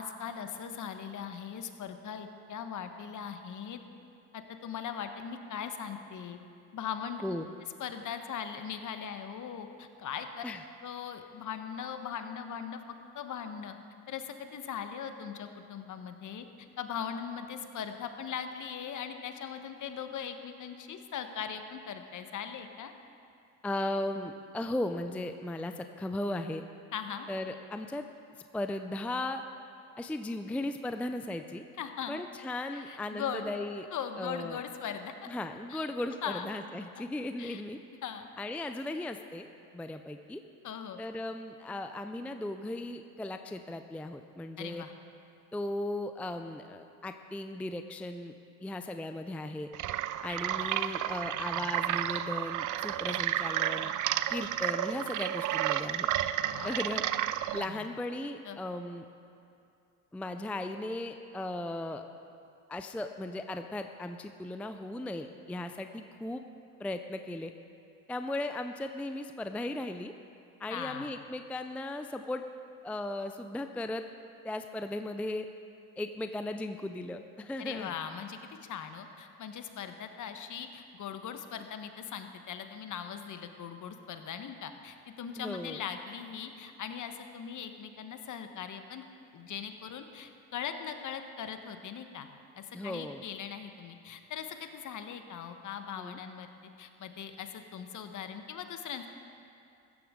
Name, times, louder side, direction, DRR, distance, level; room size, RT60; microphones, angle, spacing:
voice 1, 0.0-3.8 4.3-6.4 6.7-7.2 7.8-10.4 10.8-12.8 13.1-13.7 14.1-22.9 26.9-27.3 31.8-32.2 32.7-33.5 33.9-35.1 35.7-35.9 36.2-36.5 36.9-37.0 37.4-37.6 38.0-38.6 40.6-41.0 44.6-44.9 56.4-56.7 57.7-57.9 58.4-58.6 70.7-71.2 77.6-89.0 89.3-92.3 92.6-96.5 96.8-99.1, left 8 dB, 45° left, 7 dB, 1.2 m, -40 dB
voice 2, 23.6-26.6 27.3-28.0 28.5-29.4 30.0-31.6 32.1-33.9 34.2-34.6 35.3-37.8 38.4-39.5 39.7-40.4 41.0-44.8 45.5-48.3 48.6-49.7 50.2-53.9 54.3-56.1 56.6-57.0 57.5-59.0 60.1-62.0 62.7-66.4 66.8-67.5 68.1-70.1 70.6-72.4 72.8-74.0 74.4-75.5 76.0-77.9 85.4-85.8 92.7-93.2 96.0-96.2, left 1 dB, 5° left, 7 dB, 0.5 m, -37 dB
sound 1, 49.7-57.7, right 12 dB, 45° right, 0.6 m, -31 dB
15.0 x 13.5 x 3.7 m, 2.6 s
hypercardioid pair, 70°, 42 cm